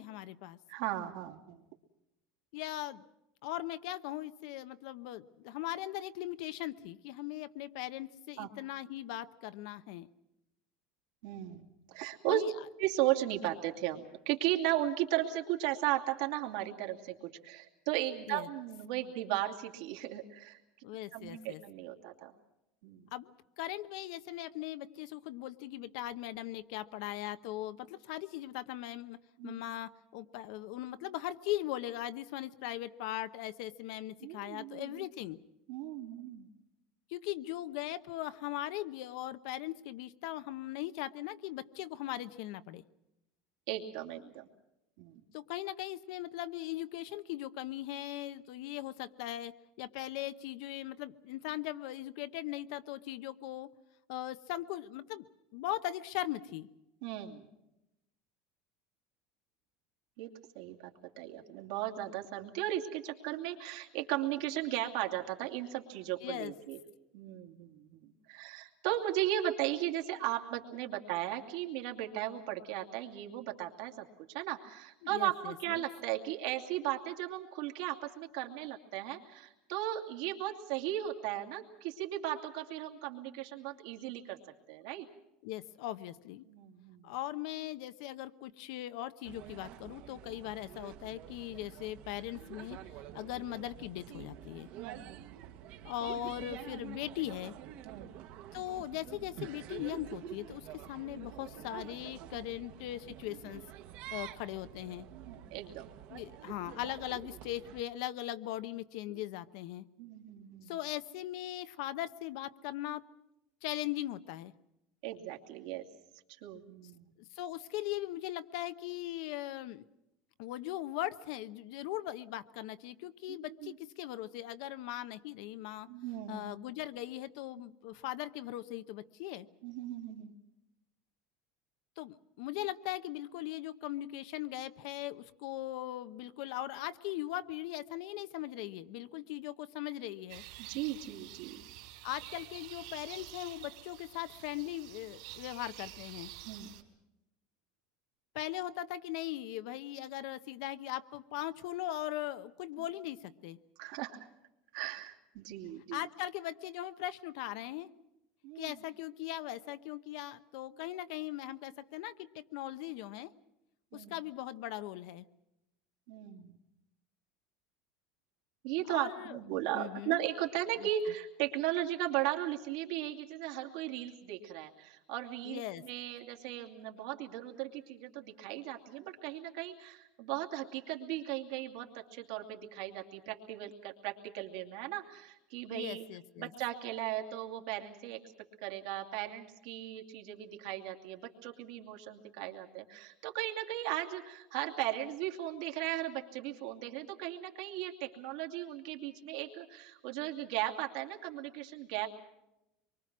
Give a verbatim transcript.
हमारे पास। हाँ, हाँ, हाँ। या और मैं क्या कहूँ इससे मतलब हमारे अंदर एक लिमिटेशन थी कि हमें अपने पेरेंट्स से हाँ। इतना ही बात करना है। हुँ। उस वहीं अ, भी सोच नहीं पाते थे हम, क्योंकि ना उनकी तरफ से कुछ ऐसा आता था, ना हमारी तरफ से कुछ। तो एकदम यस, वो एक दीवार-सी थी यस, यस, यस। कम्युनिकेशन नहीं होता था। हुँ। अब करंट में ही जैसे मैं अपने बच्चे से खुद बोलती हूँ कि बेटा आज मैडम ने क्या पढ़ाया, तो मतलब सारी चीज़ें बताता मैम, हुँ, मम्मा ओ प उन मतलब हर चीज़ बोलेगा, this one is private part, ऐसे-ऐसे मैम ने हुँ, सिखाया तो हुँ, एवरीथिंग। हुँ, हुँ। क्योंकि जो गैप हमारे बी और पेरेंट्स के बीच था, हम नहीं चाहते ना कि बच्चे को हमारे झेलना पड़े। एकदम, एकदम। हुँ। तो कहीं न कहीं इसमें मतलब एजुकेशन की जो कमी है, तो ये हो सकता है। या पहले चीज़ें मतलब इंसान जब एजुकेटेड नहीं था तो चीज़ों को अ, संकुच मतलब बहुत अधिक शर्म थी। हुँ। ये तो सही बात बताई आपने, बहुत ज़्यादा शर्म थी और इसके चक्कर में एक कम्युनिकेशन गैप आ जाता था इन सब चीज़ों को यस। लेके। हुँ, हुँ, हुँ। तो मुझे ये बताइए कि जैसे आप बत ने बताया कि मेरा बेटा है वो पढ़ के आता है, ये वो बताता है सब कुछ, है ना? तो अब यस, आपको यस, क्या यस। लगता है कि ऐसी बातें जब हम खुल के आपस में करने लगते हैं, तो ये बहुत सही होता है ना? किसी भी बातों का फिर हम कम्युनिकेशन बहुत ईज़िली कर सकते हैं, राइट? Yes, obviously. हुँ, हुँ। और मैं जैसे अगर कुछ और चीज़ों की बात करूँ तो कई बार ऐसा होता है कि जैसे पेरेंट्स में अगर मदर की डेथ हो जाती है और फिर बेटी है, तो जैसे-जैसे बेटी यंग होती है तो उसके सामने बहुत सारे करंट सिचुएशंस अ, खड़े होते हैं एकदम। कि हाँ, अलग-अलग स्टेज पे अलग-अलग बॉडी में चेंजेस आते हैं। हुँ, हुँ, हुँ। सो ऐसे में फादर से बात करना चैलेंजिंग होता है। Exactly, yes, true. हुँ। सो उसके लिए भी मुझे लगता है कि अ, वो जो वर्ड्स हैं ज ज़रूर वही बात करना चाहिए, क्योंकि बच्ची किसके भरोसे, अगर माँ नहीं रही, माँ अ, हुँ। गुज़र गई है तो फादर के भरोसे ही तो बच्ची है। हुँ, हुँ, हुँ, हुँ, हुँ। तो मुझे लगता है कि बिल्कुल ये जो कम्युनिकेशन गैप है उसको बिल्कुल, और आज की युवा पीढ़ी ऐसा नहीं नहीं समझ रही है, बिल्कुल चीज़ों को समझ रही है। जी, जी, जी। आजकल के जो पेरेंट्स हैं वो बच्चों के साथ फ्रेंडली अ, व्यवहार करते हैं। हुँ। पहले होता था कि नहीं भई, अगर सीधा है कि आप पाँव छू लो और कुछ बोल ही नहीं सकते। जी, जी। आजकल के बच्चे जो हैं प्रश्न उठा रहे हैं कि हुँ। ऐसा क्यों किया, वैसा क्यों किया? तो कहीं न कहीं मैं हम कह सकते हैं ना कि टेक्नोलॉज़ी जो है, उसका हुँ, भी बहुत बड़ा रोल है। हुँ। ये तो और आपने बोला, हुँ, हुँ। मतलब एक होता है ना कि यस, यस। टेक्नोलॉजी का बड़ा रोल इसलिए भी है कि जैसे हर कोई रील्स देख रहा है और रील्स यस, में जैसे न, बहुत इधर-उधर की चीजें तो दिखाई जाती है, बट कहीं ना कहीं बहुत हकीकत भी कहीं-कहीं बहुत अच्छे तौर पे दिखाई जाती है, प्रैक्टिकल प्रैक्टिकल वे में, है ना? कि भाई यस, यस, यस। बच्चा अकेला है तो वो पेरेंट्स से एक्सपेक्ट करेगा, पेरेंट्स की चीजें भी दिखाई जाती है, बच्चों के भी इमोशंस दिखाए जाते हैं। तो कहीं ना कहीं आज हर पेरेंट्स भी फ़ोन देख रहा है, हर बच्चे भी फ़ोन देख रहे हैं, तो कहीं न कहीं ये टेक्नोलॉज़ी उनके बीच में एक वो जो एक गैप आता है ना, कम्युनिकेशन गैप,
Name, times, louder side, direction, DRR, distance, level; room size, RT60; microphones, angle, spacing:
voice 1, 0.0-0.6 2.5-3.0 3.4-10.1 12.3-12.5 18.3-18.5 20.8-21.6 23.1-23.3 23.6-29.2 29.4-35.4 37.1-42.8 45.3-49.5 49.8-53.7 54.1-55.3 55.5-56.7 66.2-66.5 75.0-75.8 85.4-86.4 87.0-92.8 93.1-94.7 95.8-97.6 98.5-103.6 104.1-105.1 106.1-109.8 110.7-113.0 113.6-114.5 117.3-119.8 120.4-125.9 126.3-129.5 132.0-140.4 142.0-146.3 148.3-153.6 155.9-157.9 158.6-163.3 163.9-165.2 168.9-169.4 169.7-170.2 170.8-170.9 175.4-175.8 185.7-186.5, left 14 dB, 65° left, 13 dB, 0.9 m, -39 dB
voice 2, 0.7-1.6 8.4-8.5 11.2-12.5 12.8-20.6 21.1-22.3 22.8-23.0 29.4-29.6 34.2-35.0 35.7-36.5 43.7-44.5 45.0-45.2 57.0-57.5 60.2-60.8 61.2-66.8 67.1-84.4 84.7-85.1 86.4-87.1 94.8-95.4 97.8-98.1 105.1-105.9 110.0-110.7 115.0-115.8 116.4-117.1 123.3-123.8 125.9-126.6 129.6-130.3 140.6-141.6 146.4-146.7 153.8-154.2 154.7-156.0 158.4-158.7 163.9-164.2 166.1-166.5 168.6-186.0 186.4-188.2 188.6-202.1, right 13 dB, 70° right, 2 dB, 2.6 m, -36 dB
sound 1, 89.2-107.8, right 11 dB, 45° right, 1.1 m, -48 dB
sound 2, 140.3-146.8, right 16 dB, 85° right, 3.8 m, -49 dB
25.5 x 23.5 x 6.2 m, 0.89 s
cardioid pair, 175°, 3 cm